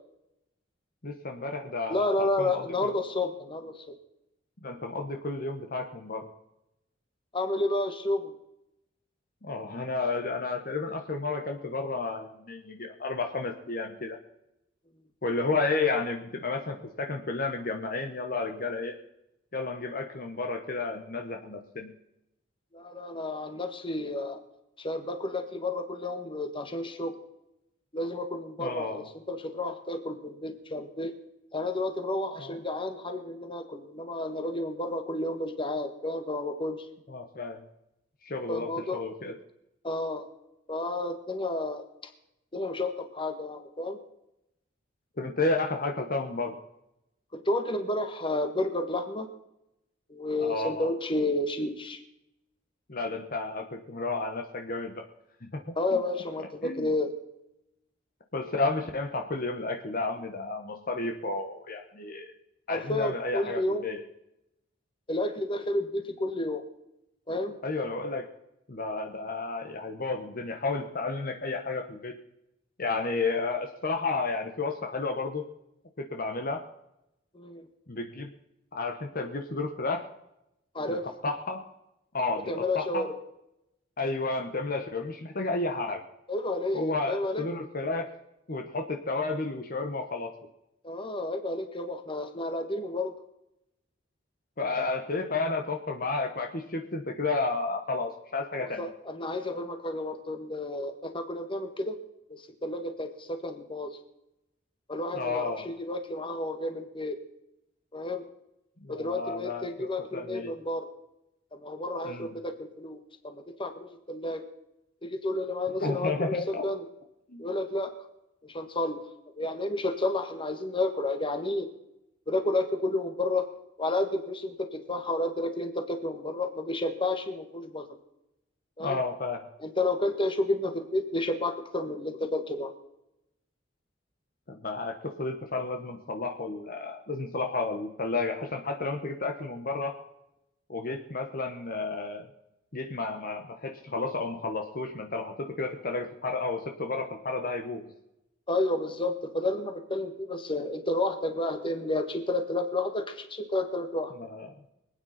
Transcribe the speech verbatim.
لسه امبارح ده؟ لا لا لا حرفيا لا، مقضي النهارده كل الصبح، النهارده الصبح. ده انت مقضي كل اليوم بتاعك من بره. اعمل ايه بقى الشغل؟ اه، انا انا تقريبا اخر مره اكلت بره يعني يجي اربع خمس ايام كده. واللي هو ايه يعني بتبقى مثلا في السكن كلنا متجمعين، يلا يا رجاله ايه، يلا نجيب اكل من بره كده ننزح عن نفسنا. لا لا، انا عن نفسي آه، شايف باكل اكل بره كل يوم عشان الشغل. لازم اكل من بره، اه. اصل انت مش هتروح تاكل في البيت مش عارف ايه. يعني انا دلوقتي مروح عشان اه. جعان حابب ان انا اكل، انما انا باجي من بره كل يوم مش جعان فاهم، فما باكلش. اه فعلا. الشغل وضغط الشغل فالموضوع وكده. اه، فالدنيا الدنيا مش الطف حاجه يعني فاهم. طب انت ايه اخر حاجه اكلتها من بره؟ كنت واكل امبارح آه، برجر لحمه اه. وسندوتش شيش. لا ده انت كنت مروق على نفسك جامد بقى. اه يا باشا، ما انت فاكر ايه. بس يا عم مش هينفع كل يوم الاكل ده يا عم، ده مصاريف ويعني عايزين حرفيا نعمل اي كل حاجه في يوم البيت. الاكل ده خارب بيتي كل يوم فاهم. ايوه انا بقول لك، ده ده هيبوظ الدنيا. حاول تتعلم لك اي حاجه في البيت يعني. آه، الصراحه يعني في وصفه حلوه برضو كنت بعملها. مم. بتجيب، عارف انت بتجيب صدور فراخ، عارف. بتقطعها. اه وتعملها بتقطعها. شاورما. ايوه بتعملها شاورما، مش محتاجه اي حاجه. عيب عليك، هو عيب عليك. صدور الفراخ وتحط التوابل وشاورما وخلاص. اه عيب عليك يابا، احنا احنا على قديمه برضه. فانا شايفها انا اتوفر معاك مع كيس شيبس انت كده، خلاص مش عايز حاجه بص، تاني. انا عايز افهمك حاجه برضه، ال- احنا كنا بنعمل كده بس الثلاجه بتاعت السكن باظت، فالواحد ما بيعرفش اه. يجيب اكل معاه وهو جاي من البيت فاهم. فدلوقتي لا بقيت لا تجيب قصه اكل منين؟ تانية. من بره. طب ما هو بره هيخرب امم. بيتك في الفلوس، طب ما تدفع فلوس الثلاجه. تيجي تقول لي انا معايا ناس، انا معايا فلوس سكن، يقول لك لا مش هنصلح. طب يعني ايه مش هتصلح؟ احنا عايزين ناكل جعانين. بناكل اكل كله من بره، وعلى قد الفلوس اللي انت بتدفعها وعلى قد الاكل اللي انت بتاكله من بره ما بيشبعش وما فيهوش بطل فاهم. اه فاهم. انت لو كلت عيش وجبنه في البيت بيشبعك اكتر من اللي انت اكلته بره. طب ما القصه دي انت فعلا لازم نصلحه ال- لازم نصلحها الثلاجه، عشان حتى لو انت جبت اكل من بره وجيت مثلا آه، جيت ما ما ما لحقتش تخلصه او ما خلصتوش، ما انت لو حطيته كده في الثلاجه في الحر او سبته بره في الحر ده هيبوظ. ايوه بالظبط، فده اللي انا بتكلم فيه. بس انت لوحدك بقى هتعمل ايه؟ هتشيل تلات آلاف لوحدك؟ مش هتشيل تلات آلاف لوحدك. لا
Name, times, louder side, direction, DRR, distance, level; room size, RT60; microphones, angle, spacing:
voice 1, 1.0-3.0 4.6-6.3 9.4-14.2 15.2-19.0 19.5-21.9 28.6-29.1 32.4-32.6 37.1-37.6 38.2-39.4 45.2-46.6 50.4-50.9 52.9-55.0 55.5-55.6 56.6-56.8 58.3-62.3 62.7-64.0 67.6-68.3 68.7-72.1 72.8-75.4 76.0-76.6 77.9-78.3 78.7-80.0 80.9-81.0 81.2-81.6 82.1-83.1 84.0-86.0 86.7-88.1 88.5-90.3 94.6-98.9 105.1-105.7 108.8-110.5 112.0-112.3 115.8-116.6 117.3-117.4 128.8-129.4 134.5-140.0 140.7-142.3 142.7-147.9 154.3-154.5, left 3 dB, 50° left, 3 dB, 1.2 m, -32 dB
voice 2, 1.9-3.9 7.3-8.3 22.7-24.4 24.8-27.1 27.9-31.1 31.5-36.8 38.5-39.0 39.8-40.2 40.7-41.8 42.5-44.0 47.3-49.3 50.1-52.0 55.8-57.1 62.7-63.8 65.1-66.6 67.3-67.6 77.3-77.7 80.7-81.0 82.5-83.1 86.3-87.5 90.8-93.1 98.6-102.0 102.3-104.0 104.9-107.1 107.9-108.3 108.9-110.9 111.5-114.4 115.0-116.3 116.6-116.8 117.4-117.9 118.5-119.0 119.4-121.7 122.3-123.5 123.8-127.9 128.8-129.0 129.6-132.7 148.5-154.1, left 2 dB, 25° left, 7 dB, 1.6 m, -31 dB
24.5 x 9.2 x 4.3 m, 0.86 s
head